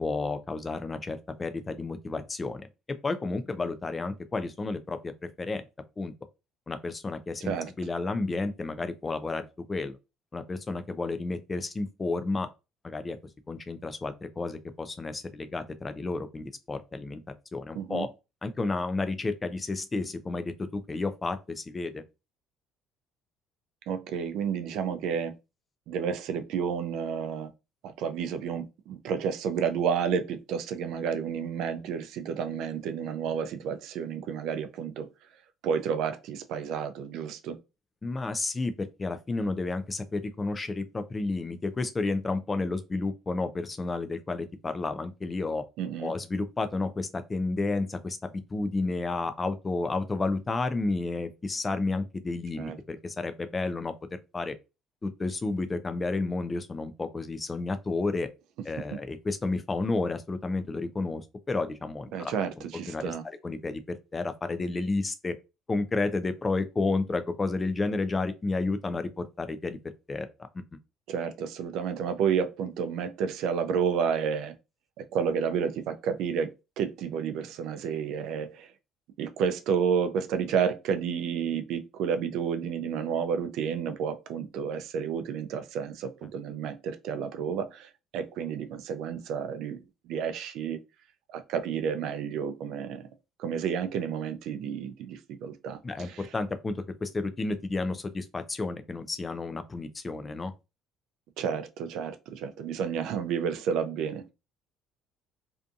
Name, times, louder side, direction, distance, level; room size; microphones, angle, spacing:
voice 1, 0.0-2.7 3.0-5.6 6.0-6.1 6.7-10.0 10.3-12.5 12.8-13.2 13.5-17.2 17.5-18.1 18.4-22.0 38.0-45.6 46.0-54.6 55.0-58.3 58.6-61.2 61.5-65.3 65.7-69.8 70.1-70.3 70.5-70.6 95.8-100.5, left 3 dB, 20° left, 0.3 m, -31 dB
voice 2, 17.8-18.1 23.9-25.4 25.9-27.5 27.8-35.1 35.6-37.6 45.8-46.1 52.6-52.8 62.1-63.2 71.1-74.5 75.0-76.5 76.8-78.7 79.2-89.8 90.1-90.8 91.3-93.1 93.4-96.2 101.4-104.3, right 7 dB, 70° right, 0.3 m, -31 dB
2.6 x 2.5 x 2.3 m
cardioid pair, 130°, 0 cm